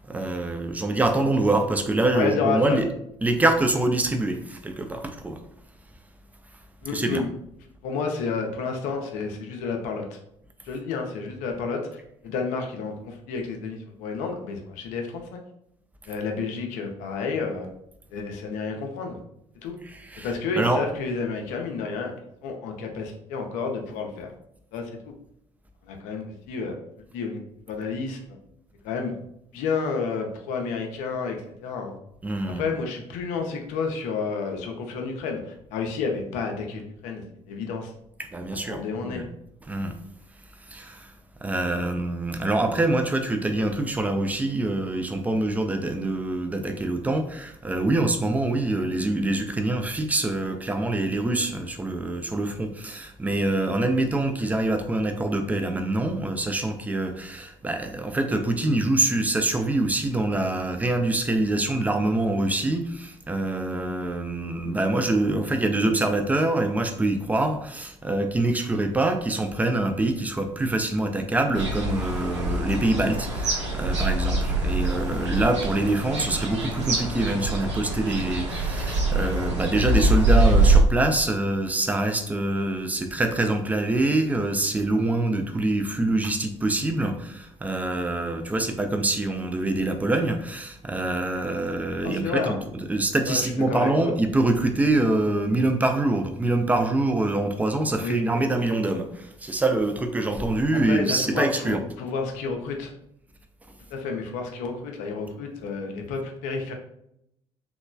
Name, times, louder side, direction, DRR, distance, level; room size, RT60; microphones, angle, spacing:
voice 1, 0.1-2.9 3.2-5.4 6.9-7.2 19.8-20.9 32.2-32.7 38.2-39.3 39.7-39.9 40.7-41.1 41.4-101.8, right 2 dB, 10° right, 6 dB, 0.3 m, -25 dB
voice 2, 2.1-2.9 6.8-7.3 7.8-10.2 10.6-11.9 12.2-15.4 16.1-17.7 18.1-19.2 19.6-19.8 20.2-22.1 22.4-24.3 24.7-25.1 25.8-26.8 27.1-27.4 27.7-28.4 28.8-29.1 29.5-31.9 32.6-37.9 38.5-39.2 92.0-92.6 93.3-94.1 98.0-98.5 100.9-102.9 103.9-106.7, left 4 dB, 55° left, 3 dB, 0.5 m, -30 dB
village ambience Ladakh, 71.5-80.8, right 2 dB, 80° right, 0.5 m, -24 dB
3.0 x 2.2 x 2.2 m, 0.76 s
figure-of-eight pair, 50°, 15 cm